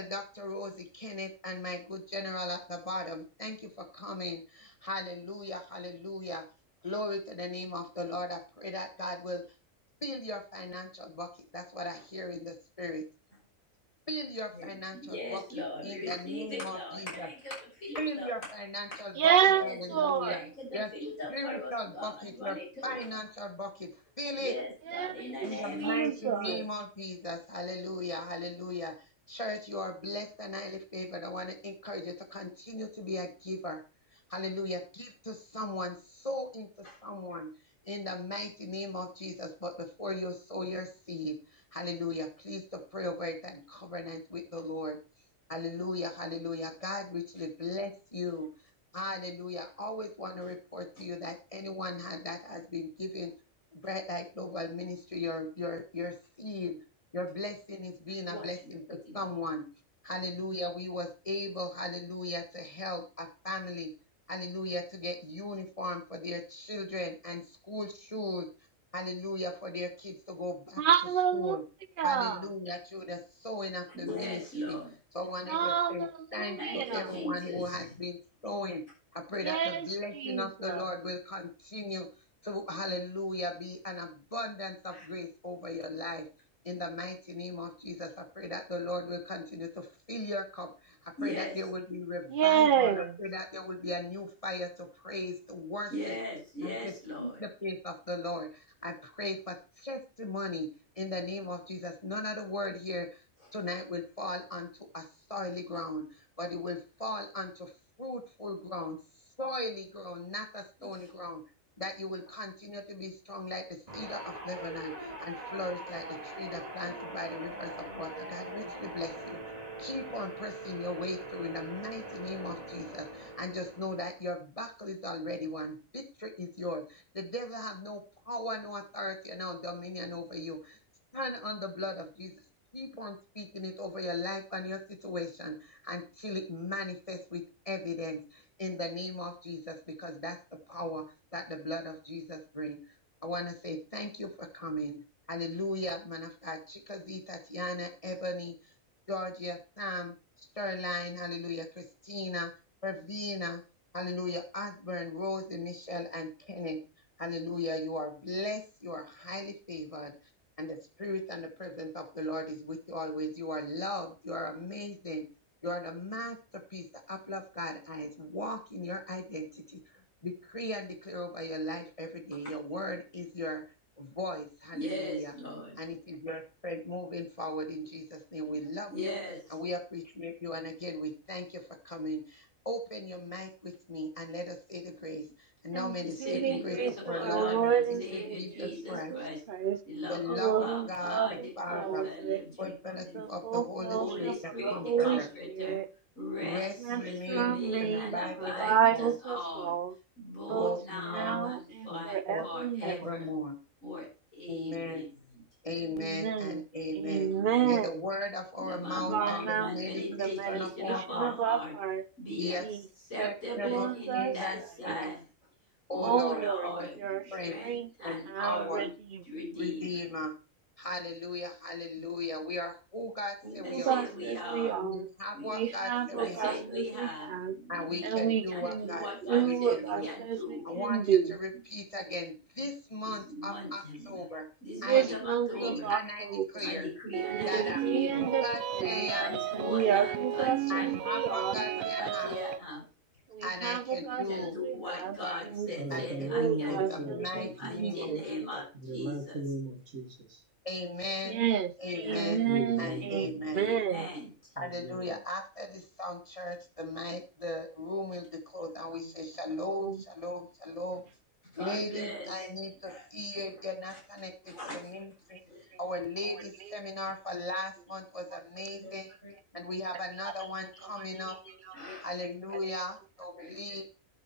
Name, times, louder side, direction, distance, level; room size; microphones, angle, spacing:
voice 1, 0.0-6.4 6.8-9.4 10.0-13.1 14.1-17.3 18.0-19.3 19.6-20.4 20.7-20.9 21.3-22.6 22.8-23.9 24.2-24.5 25.4-28.9 29.3-33.8 34.1-37.6 37.8-45.0 45.5-48.5 48.9-53.3 53.7-56.8 57.1-59.6 60.0-63.9 64.3-68.5 68.9-70.8 71.3-71.6 72.0-74.8 75.1-78.2 78.4-78.8 79.1-82.1 82.4-86.3 86.6-96.2 96.6-96.9 97.2-100.7 101.0-103.2 103.5-107.7 108.0-109.0 109.4-111.4 111.8-119.4 119.8-130.8 131.1-132.3 132.7-140.4 140.7-142.8 143.2-145.0 145.3-148.5 149.1-150.2 150.5-152.5 152.8-153.6 153.9-156.8 157.2-160.2 160.6-165.3 165.6-169.8 170.2-173.6 174.0-175.4 175.8-179.2 179.5-189.1 190.0-192.1 192.6-194.4 194.7-195.3 196.4-199.1 200.5-201.5 201.8-202.5 202.8-203.6 204.5-205.0 205.6-207.3 207.6-211.4 212.3-212.6 213.2-215.1 215.9-216.9 217.3-217.6 218.0-218.8 219.6-220.3 220.8-224.1 224.8-226.6 227.7-230.1 230.6-234.5 234.8-235.0 235.5-236.3 236.5-236.9 237.5-237.8 238.2-239.4 240.7-242.4 243.4-244.6 244.8-248.6 250.6-251.4 251.8-252.4 252.8-253.7 254.6-261.0 261.6-265.4 265.8-269.1 269.5-271.4 272.0-273.8, left 2 dB, 25° left, 1.5 m, -37 dB
voice 2, 14.5-18.4 18.9-19.0 19.4-23.2 24.3-26.6 36.8-37.0 51.0-51.1 58.1-58.7 59.0-59.2 73.9-74.9 76.6-77.9 84.9-85.1 91.2-91.6 95.9-97.5 111.0-111.1 174.7-175.8 178.4-178.6 178.9-179.4 186.0-189.4 189.9-193.2 193.9-195.8 196.2-196.7 197.0-199.7 200.2-203.3 203.8-205.4 207.3-207.7 208.6-211.7 212.2-212.6 213.1-215.2 215.9-218.9 219.3-219.9 221.9-222.0 223.4-224.8 225.3-228.1 228.5-230.7 233.0-234.3 234.6-235.9 236.6-238.3 239.0-241.0 241.6-242.8 244.0-247.1 247.4-248.6 248.9-249.4 252.0-253.1 253.5-254.3 261.4-262.3 262.8-263.1 263.9-264.0 264.4-264.9 265.4-265.7 268.8-269.0 269.2-269.3 270.7-270.8 271.1-271.3 271.7-272.1 273.4-273.8, left 1 dB, 80° left, 6.8 m, -40 dB
voice 3, 19.2-19.6 19.9-20.5 24.9-25.5 25.8-26.7 70.8-71.6 72.0-72.5 75.5-77.1 79.4-79.9 80.1-80.9 92.3-93.2 185.7-188.7 189.1-189.8 190.3-192.4 193.1-194.4 194.6-195.9 196.8-199.9 200.5-200.8 201.1-203.1 206.0-206.6 207.0-207.9 208.9-209.7 210.1-212.1 212.6-212.8 213.1-214.4 214.9-215.0 216.0-216.7 217.0-217.2 217.6-217.9 218.3-219.2 223.6-225.1 225.5-227.6 228.0-228.9 229.2-230.4 230.8-231.4 234.9-236.5 237.3-238.5 238.7-239.1 239.5-241.6 243.3-245.2 245.4-245.7 246.2-248.2 251.2-254.1 259.6-260.0 266.3-266.4 268.3-268.4 271.0-271.1 271.7-271.8, right 9 dB, 50° right, 0.7 m, -30 dB
sound 1, 113.9-124.2, right 2 dB, 30° right, 2.6 m, -42 dB
sound 2, 237.1-242.6, right 11 dB, 85° right, 1.1 m, -33 dB
voice 4, 245.7-247.7 248.7-250.4 252.4-253.6 254.6-255.2, right 2 dB, 65° right, 2.3 m, -38 dB
11.5 x 7.5 x 4.6 m
omnidirectional pair, 1.4 m